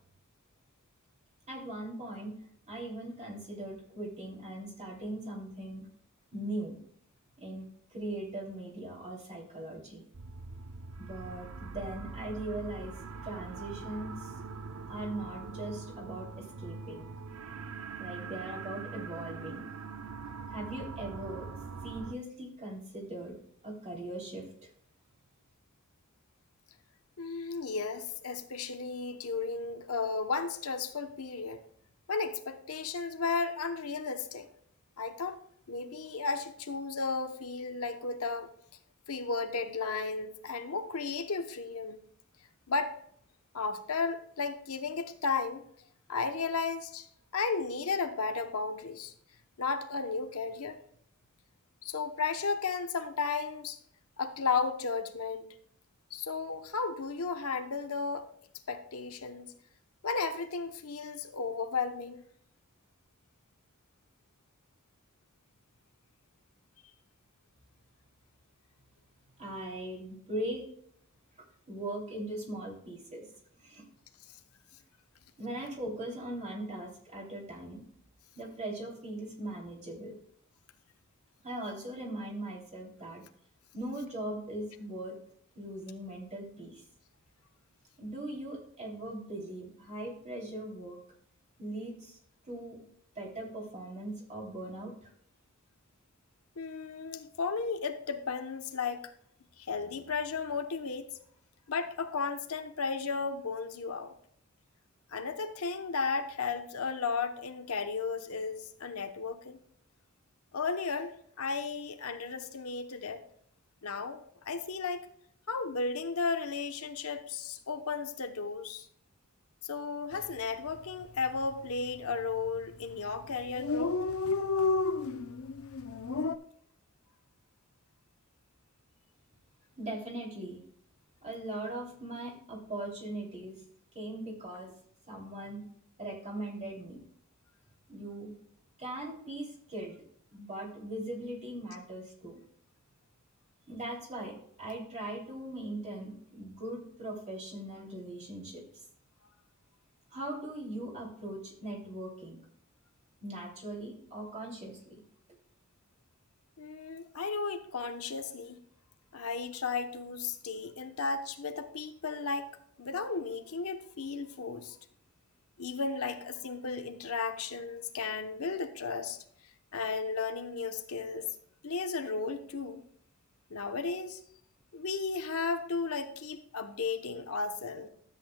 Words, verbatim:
At one point, I even considered quitting and starting something new in creative media or psychology. But then I realized transitions are not just about escaping, like they are about evolving. Have you ever seriously considered a career shift? Mm, yes, especially during uh, one stressful period when expectations were unrealistic. I thought maybe I should choose a field like with a fewer deadlines and more creative freedom. But after like giving it time, I realized I needed a better boundaries, not a new career. So pressure can sometimes a cloud judgment. So how do you handle the expectations when everything feels overwhelming? I break work into small pieces. When I focus on one task at a time, the pressure feels manageable. I also remind myself that no job is worth losing mental peace. Do you ever believe high pressure work leads to better performance or burnout? Hmm, for me, it depends. Like healthy pressure motivates, but a constant pressure burns you out. Another thing that helps a lot in careers is a networking. Earlier, I underestimated it. Now, I see like how building the relationships opens the doors. So, has networking ever played a role in your career growth? Definitely. A lot of my opportunities came because someone recommended me. You can be skilled, but visibility matters too. That's why I try to maintain good professional relationships. How do you approach networking? Naturally or consciously? Hmm, I do it consciously. I try to stay in touch with the people like without making it feel forced. Even like a simple interactions can build the trust and learning new skills plays a role too. Nowadays, we have to like keep updating ourselves.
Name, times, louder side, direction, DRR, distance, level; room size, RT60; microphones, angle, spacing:
voice 1, 1.5-2.3 2.7-5.9 6.3-6.8 7.4-10.0 11.0-12.9 13.2-14.2 14.9-17.1 18.0-19.6 20.5-21.5 21.8-23.3 23.6-24.7 69.4-70.6 71.7-73.3 73.6-73.8 75.4-77.8 78.4-80.1 81.4-83.2 83.7-85.2 85.5-86.8 88.0-91.0 91.6-92.2 92.5-92.8 93.1-95.1 129.8-130.6 131.2-133.6 133.9-134.7 135.1-135.7 136.0-137.0 137.9-138.3 138.8-140.0 140.3-142.4 143.7-148.6 150.1-152.4 153.2-155.0, right 1 dB, 35° right, -1 dB, 2.9 m, -40 dB
sound 1, 10.1-22.1, right 4 dB, 70° right, 0.6 m, -43 dB
voice 2, 27.2-31.6 32.1-34.5 35.0-35.4 35.7-38.5 39.1-42.0 42.7-42.9 43.5-45.6 46.1-47.1 47.3-49.1 49.6-50.8 51.8-53.8 54.2-55.6 56.1-58.3 58.7-59.5 60.0-62.2 96.6-99.0 99.6-101.1 101.7-104.1 105.1-109.6 110.5-111.1 111.4-113.2 113.8-115.0 115.5-118.9 119.6-124.0 156.6-158.6 159.1-162.5 162.8-164.8 165.6-169.2 169.7-171.3 171.6-172.8 173.5-174.2 174.7-177.9, left 4 dB, 85° left, 8 dB, 0.9 m, -34 dB
Dog, 120.1-120.4 120.7-120.8 121.0-121.7 122.3-122.6 122.9-123.0 123.2-123.3 123.4-126.4, left 3 dB, 70° left, 0.5 m, -31 dB
13.0 x 8.4 x 2.3 m, 0.64 s
head